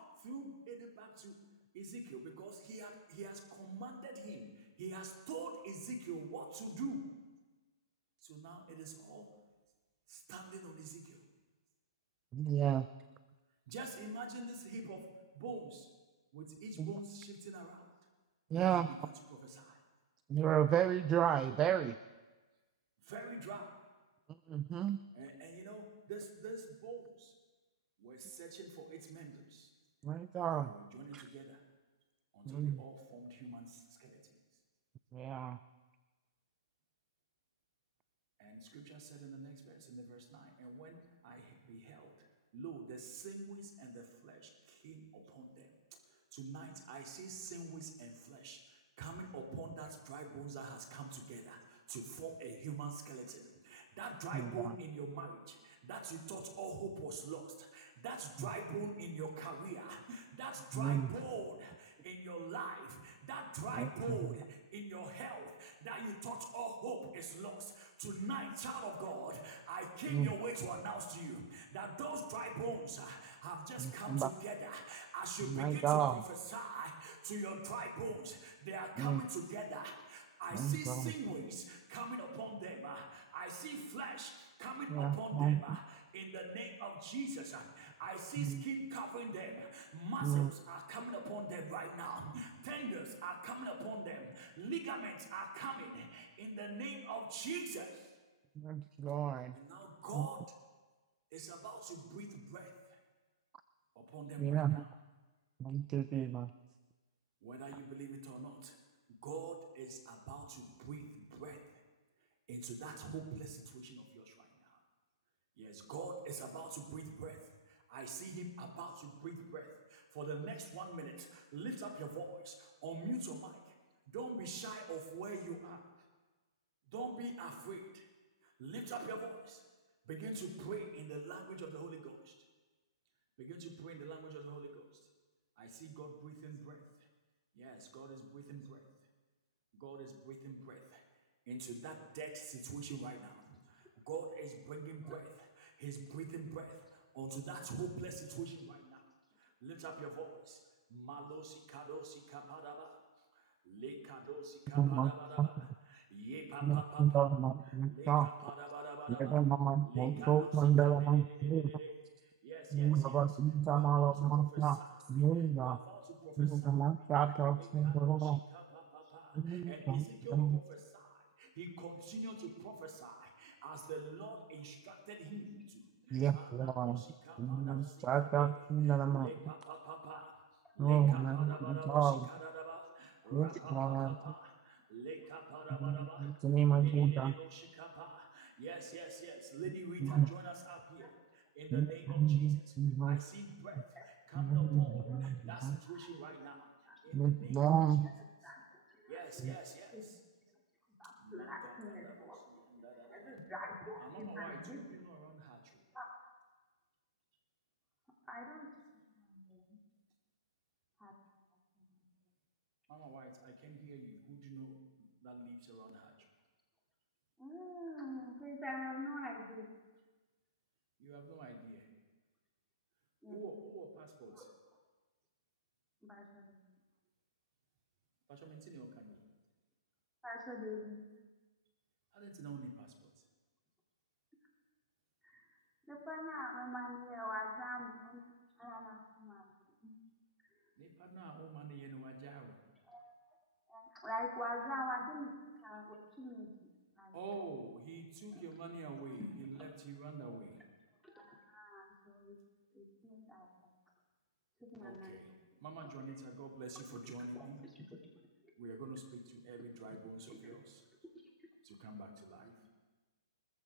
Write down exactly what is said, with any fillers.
threw it back to Ezekiel because he, had, he has commanded him. He has told Ezekiel what to do. So now it is all standing on Ezekiel. Yeah. Just imagine this heap of bones with each bone shifting around. Yeah. You want to prophesy. You are very dry, very. Very dry. Mm-hmm. And, and you know, this this bones were searching for its members. My God. They were joining together until mm. they all formed human skeletons. Yeah. And scripture said in the next verse, in the verse nine, and when I beheld, lo, the sinews and the flesh came upon them. Tonight I see sinews and flesh coming upon that dry bones that has come together to form a human skeleton. That dry mm-hmm. bone in your marriage, that you thought all hope was lost. That dry bone in your career, that dry mm. bone in your life, that dry bone in your health, that you thought all hope is lost. Tonight, child of God, I came your way to announce to you that those dry bones have just come together. As you begin to prophesy to your dry bones, they are coming mm. together. I see sinews coming upon them. I see flesh coming yeah. upon them. In the name of Jesus, I see skin covering them. Muscles are coming upon them right now. Tendons are coming upon them. Ligaments are coming in the name of Jesus. Lord. And now God is about to breathe breath upon them yeah. right now. Whether you believe it or not, God is about to breathe breath into that hopeless situation of yours right now. Yes, God is about to breathe breath. I see him about to breathe breath. For the next one minute, lift up your voice, unmute your mic. Don't be shy of where you are. Don't be afraid. Lift up your voice. Begin to pray in the language of the Holy Ghost. Begin to pray in the language of the Holy Ghost. I see God breathing breath. Yes, God is breathing breath. God is breathing breath into that dead situation right now. God is bringing breath. He's breathing breath onto that hopeless situation right now. Lift up your voice. Malosi kadosi kapadaba. Le kadosi kapadaba. Ye papa papa. Le kapadaba. Yes, yes. And Ezekiel prophesied. He continued to prophesy as the Lord instructed him to. Yeah, Lord. Yes, yes, yes. Lady Rita, join us up here in the name of Jesus. I see breath coming upon that situation right now. In the name of Jesus. Yes, yes, yes. I don't know why two people around Hatchery. I don't have. Mama White, I can hear you. Who do you know that lives around Hatchery? Mm, please, I have no idea. You have no idea? Mm. Who, who are passports? Pastor. Pastor Mentini or Kanye? Pastor David. How did you know any passports? The partner money was um the partner home money in Wajao. Like was um oh, he took your money away. He left you run away. Okay. Mama Juanita, God bless you for joining me. We are going to speak to every dry bones of yours to come back to life.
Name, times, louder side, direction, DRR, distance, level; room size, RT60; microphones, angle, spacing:
voice 1, 0.0-1.4 1.7-7.1 8.2-9.3 10.1-11.2 13.7-15.0 15.3-15.9 16.3-17.9 18.5-19.8 23.0-23.7 25.1-27.3 28.0-29.7 30.6-31.6 32.3-34.4 38.4-42.1 42.5-98.2 99.5-100.4 101.3-103.0 103.9-104.9 107.4-108.8 109.1-111.6 112.5-114.8 115.6-123.7 124.1-125.8 126.9-128.1 128.4-129.6 130.0-132.3 133.4-134.9 135.6-136.8 137.5-138.8 139.7-141.0 141.5-149.0 149.4-150.6 150.9-153.0 153.3-157.3 157.9-159.4 159.8-161.9 162.2-163.2 163.7-165.1 165.4-166.8 167.4-178.5 178.8-180.3 180.7-186.3 186.6-192.5 193.0-196.7 197.0-198.1 199.1-200.2 201.2-203.3 204.0-205.8 212.9-216.1 221.0-221.9 223.3-224.5 228.3-229.2 232.1-233.1 240.8-242.6 247.1-250.6 254.8-255.3 255.6-257.6 258.6-260.8 261.6-262.5, right 4 dB, 45° right, 2 dB, 2.6 m, -46 dB
voice 2, 12.3-12.9 16.8-16.9 18.5-18.9 20.3-22.0 24.5-25.0 30.0-30.7 31.1-31.2 32.5-32.8 35.1-35.6 54.3-54.7 60.7-61.1 63.8-64.2 70.1-70.3 73.8-74.3 75.5-76.2 79.0-79.2 80.5-81.1 84.9-85.8 88.4-88.6 90.2-90.5 98.6-99.6 100.1-100.3 104.4-104.8 105.6-106.5 154.7-155.1 155.4-155.5 156.6-158.3 159.1-161.7 162.7-164.8 165.1-165.8 166.4-168.4 169.3-170.0 170.3-170.6 176.1-177.0 177.4-179.3 180.8-182.2 183.3-184.2 185.8-187.3 190.0-190.3 191.7-191.9 192.2-193.2 194.4-195.8 197.1-198.1 199.4-199.5, right 11 dB, 20° right, 13 dB, 0.4 m, -32 dB
voice 3, 181.1-181.6 184.2-184.3 190.0-190.2 191.0-191.1 192.3-192.4 193.9-194.1 195.0-195.4 195.9-196.2 196.6-197.0 197.6-198.1 198.4-198.6 199.0-199.6 199.9-200.1 201.0-202.4 203.1-205.0 205.9-206.1 208.3-209.8 211.0-211.1 211.8-212.0 217.4-219.7 223.2-223.8 224.3-224.4 226.0-226.6 230.2-231.1 235.2-235.5 235.9-238.3 238.6-239.4 239.8-240.0 242.9-243.0 243.7-245.3 245.6-246.5 247.0-247.2 248.3-248.4 249.0-249.4 250.2-250.4 251.0-252.4 252.7-253.7 254.6-255.3 255.8-256.2 256.9-257.8 260.3-260.4 262.5-262.7, left 1 dB, ahead, -3 dB, 2.7 m, -46 dB
24.0 x 14.0 x 3.6 m, 1.2 s
hypercardioid pair, 145°, 3 cm